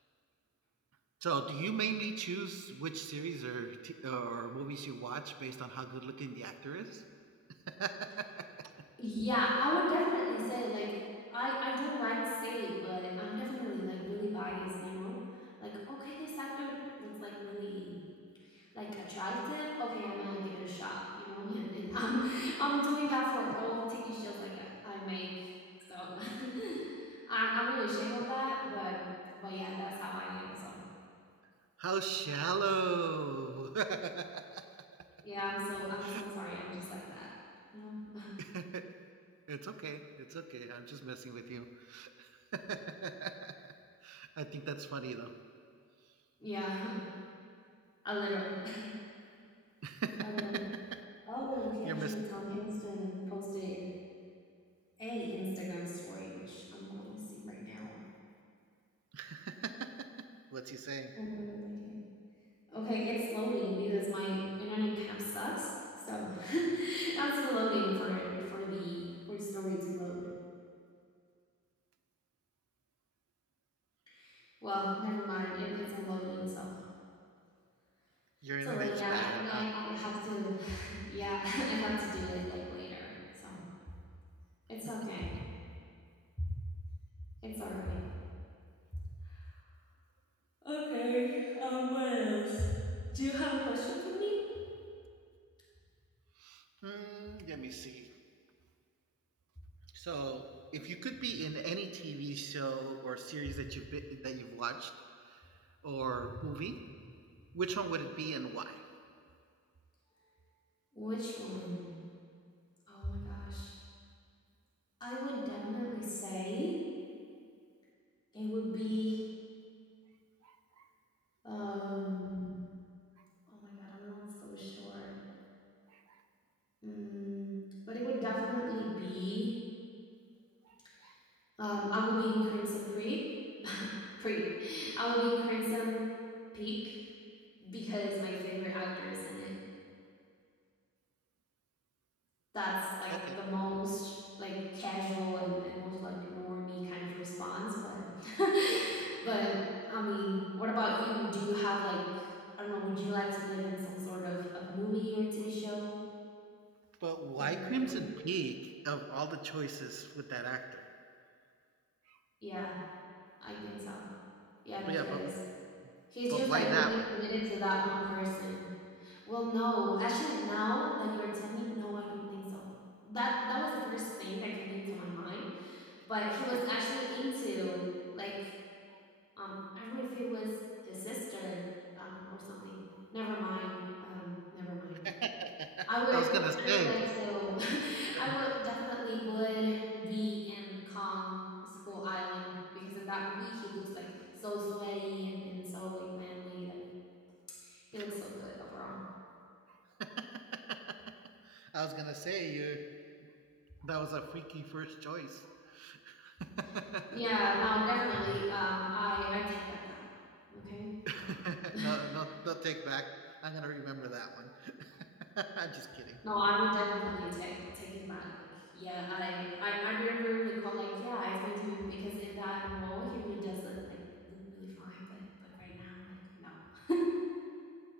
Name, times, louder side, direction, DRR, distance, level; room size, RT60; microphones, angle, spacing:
voice 1, 1.2-7.0 7.7-8.7 23.5-23.6 31.8-34.6 36.0-36.2 38.4-38.8 39.5-43.5 44.0-45.3 49.8-50.6 51.8-52.1 59.1-60.1 60.5-61.1 78.4-79.7 96.4-98.1 99.9-100.4 100.7-104.9 105.3-105.4 105.8-106.8 107.5-108.8 120.4-120.6 125.9-126.2 131.0-131.1 143.1-143.4 157.0-160.9 164.9-165.3 166.3-167.0 178.9-179.0 182.6-182.7 185.0-186.9 188.2-188.4 198.0-198.2 200.0-201.0 201.5-202.8 203.8-207.2 210.6-210.7 211.1-213.1 213.4-215.1 215.4-216.2, right 5 dB, 85° right, 10 dB, 0.6 m, -38 dB
voice 2, 9.0-10.9 11.3-15.1 15.6-16.7 17.0-18.0 18.5-25.3 25.9-29.0 29.4-30.8 35.2-37.3 37.7-38.3 46.4-47.0 48.0-48.9 50.2-50.6 51.3-53.9 55.0-58.0 61.1-62.0 62.7-65.7 66.1-70.3 74.1-76.8 78.6-83.1 83.4-83.6 84.7-85.3 86.4-86.5 87.4-88.0 89.3-89.4 90.6-92.7 93.1-94.4 110.9-111.9 112.9-113.7 115.0-116.8 118.3-119.2 121.4-122.6 123.5-125.2 126.8-127.5 127.9-129.5 131.0-131.1 131.6-133.2 133.6-133.9 134.2-136.0 136.5-137.0 137.6-139.6 142.5-156.0 157.5-158.3 162.4-162.8 163.4-164.1 164.6-165.3 166.1-168.6 169.0-172.7 173.0-177.8 178.1-178.5 179.4-180.5 180.8-181.6 182.0-182.8 183.1-185.0 185.9-186.2 186.6-191.4 191.8-194.1 194.4-196.8 197.6-199.0 207.1-210.0 210.5-211.9 216.2-218.5 218.7-224.0 224.2-226.9, equal, 20° left, -7 dB, 3.0 m, -36 dB
15.5 x 8.0 x 4.1 m, 2.2 s
head